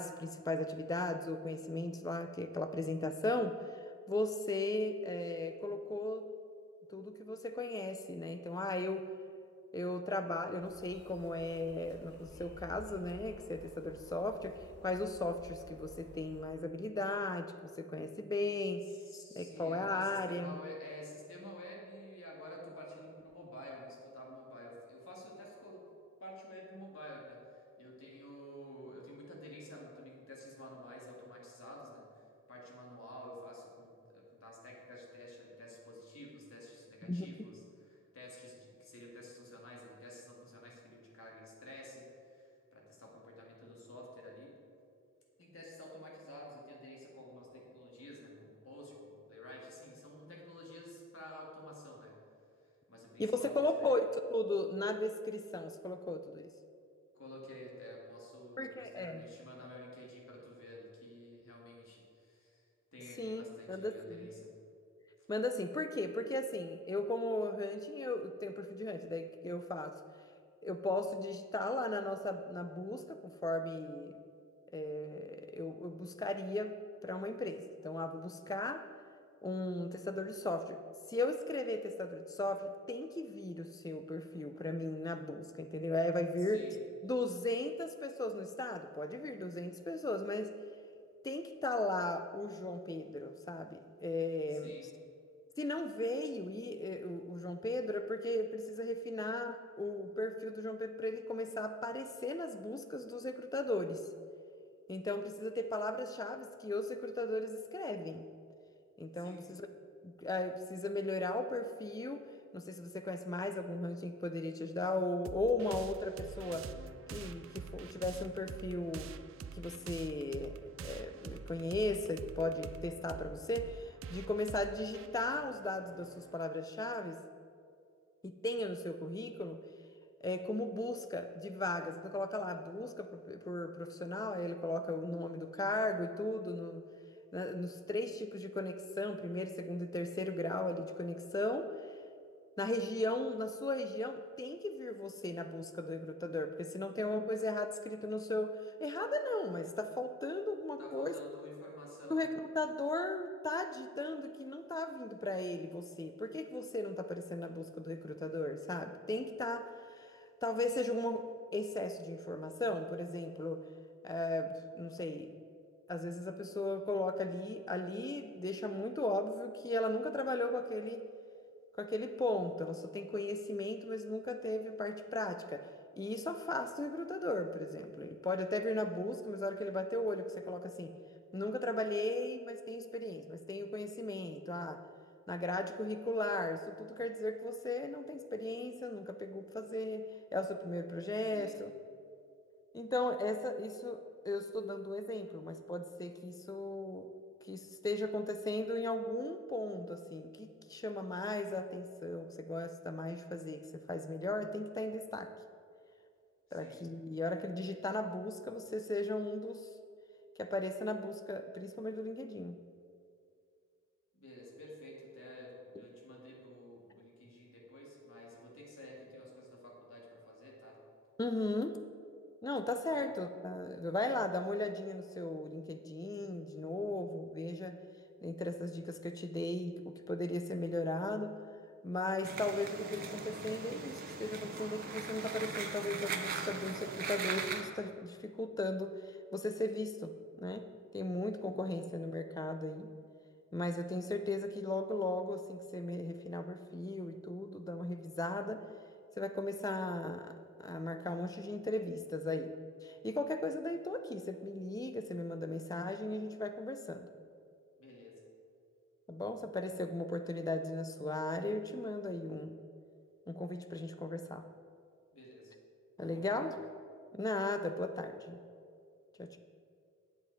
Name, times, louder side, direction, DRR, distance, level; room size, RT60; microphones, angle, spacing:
voice 1, 0.0-3.5 4.1-6.3 6.9-9.1 9.7-18.8 19.3-20.6 37.0-37.3 53.2-56.5 58.6-59.2 63.2-64.3 65.3-70.0 70.6-74.2 74.7-76.8 77.0-78.8 79.4-80.8 81.1-86.7 87.0-90.5 91.2-94.7 95.6-104.0 104.9-108.3 109.0-109.7 110.0-112.2 112.5-116.7 117.1-119.1 119.5-127.2 128.2-129.6 130.2-136.9 137.3-141.7 142.6-151.2 152.1-152.3 152.6-163.6 164.0-165.3 165.9-171.0 171.8-175.7 176.0-181.0 181.3-184.8 185.3-190.0 190.3-191.7 192.7-197.1 197.5-205.3 206.5-209.7 210.4-212.6 221.2-221.8 222.4-227.8 228.2-231.4 231.8-240.7 240.9-242.9 243.5-248.7 249.2-252.5 252.8-257.1 259.1-262.6 263.3-264.4 266.0-266.6 267.1-268.4 269.2-269.4, left 2 dB, 15° left, 9 dB, 0.4 m, -37 dB
sound 1, 10.6-16.4, left 1 dB, 55° left, 0.9 m, -55 dB
voice 2, 19.1-25.8 26.2-37.6 37.9-44.6 45.4-52.1 52.9-54.0 57.1-62.6 62.9-64.5 65.2-65.3 86.5-86.7 94.5-94.9 109.2-109.5 150.8-152.4 191.3-191.6 206.5-206.8 214.1-220.8 222.9-223.1 241.4-241.8 257.8-258.2 265.1-265.5 266.2-266.6, left 1 dB, 75° left, -2 dB, 2.0 m, -51 dB
Dark Dream, 115.2-126.3, right 5 dB, 65° right, 0.4 m, -47 dB
sound 2, 232.2-237.6, right 5 dB, 45° right, 0.7 m, -40 dB
8.8 x 7.9 x 4.6 m, 2.3 s
head